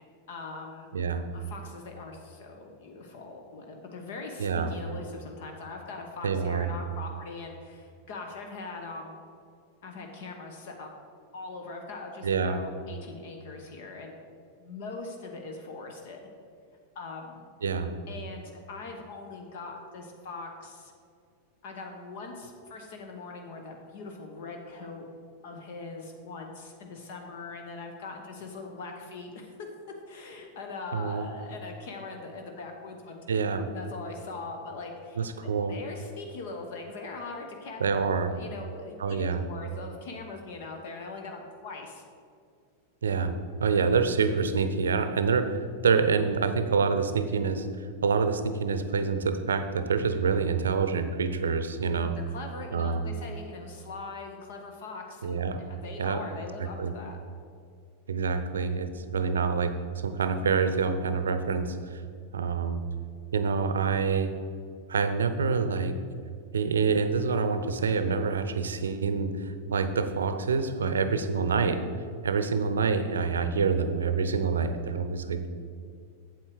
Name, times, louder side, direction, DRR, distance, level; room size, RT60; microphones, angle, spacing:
voice 1, 0.3-0.9 1.3-9.2 9.8-10.9 11.3-14.2 14.6-16.2 16.9-17.5 18.1-20.9 21.6-25.1 25.4-29.7 30.1-33.2 33.6-42.0 52.0-57.2, left 3 dB, 55° left, 3 dB, 1.0 m, -41 dB
voice 2, 0.9-1.2 4.4-4.7 6.2-6.7 12.2-12.6 17.6-17.9 30.9-31.3 33.3-33.7 35.2-35.8 37.8-38.3 39.0-39.4 43.0-43.3 43.6-52.2 52.7-53.1 55.2-55.6 56.0-56.2 56.8-56.9 58.1-59.8 60.0-62.0 62.3-62.8 63.3-64.3 64.9-65.9 66.5-71.8 72.2-75.5, right 5 dB, 70° right, 9 dB, 0.6 m, -27 dB
8.6 x 7.6 x 4.7 m, 2.3 s
figure-of-eight pair, 90°, 0 cm